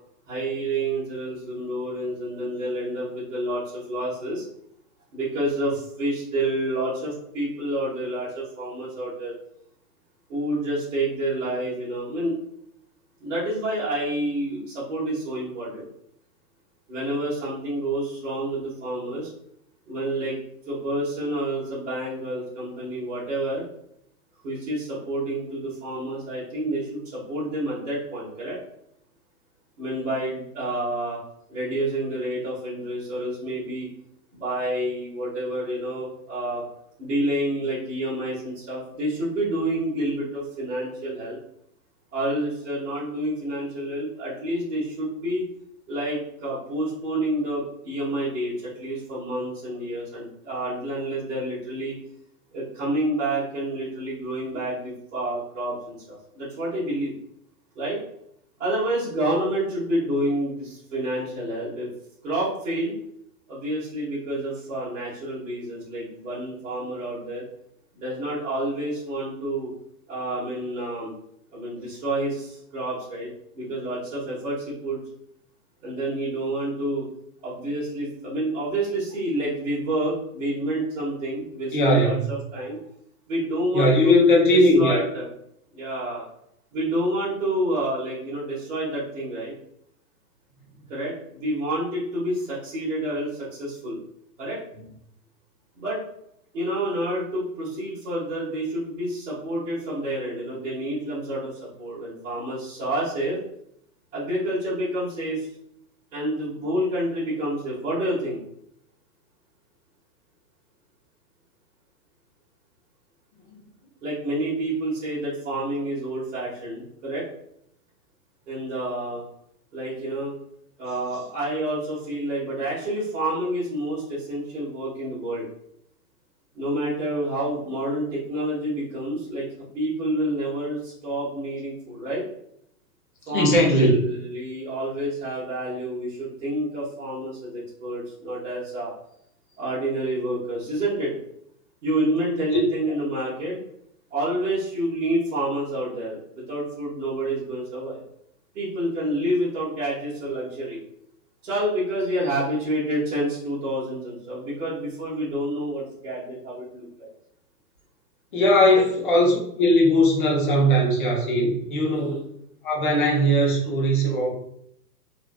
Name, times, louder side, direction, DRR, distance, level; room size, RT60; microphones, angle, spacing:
voice 1, 0.3-4.4 5.1-9.3 10.3-12.4 13.2-15.8 16.9-19.3 19.9-20.4 20.6-23.6 24.4-28.6 29.8-31.2 31.5-33.9 34.3-36.6 37.0-41.4 42.1-45.4 45.9-51.9 52.5-57.1 57.7-58.0 58.6-61.9 62.2-62.9 63.5-67.4 67.9-69.7 70.1-71.1 71.5-73.3 73.5-75.0 75.8-77.1 77.4-82.8 83.3-84.2 84.5-85.3 85.7-86.2 86.7-89.5 90.9-94.0 94.4-94.6 95.7-96.0 96.5-103.4 104.1-105.5 106.1-108.4 114.0-117.2 118.5-119.2 119.7-120.3 120.8-125.5 126.5-129.5 129.7-132.2 133.3-138.9 139.6-141.1 141.8-143.6 144.1-148.0 148.5-150.8 151.4-157.1 158.7-158.8 161.9-162.2, right 1 dB, 50° right, -9 dB, 1.5 m, -28 dB
voice 2, 81.7-82.3 83.7-85.0 113.5-113.6 133.3-134.0 142.5-142.6 158.3-162.2 162.6-164.3, equal, 30° left, -4 dB, 0.8 m, -19 dB
3.6 x 2.4 x 2.3 m, 0.72 s
hypercardioid pair, 175°, 47 cm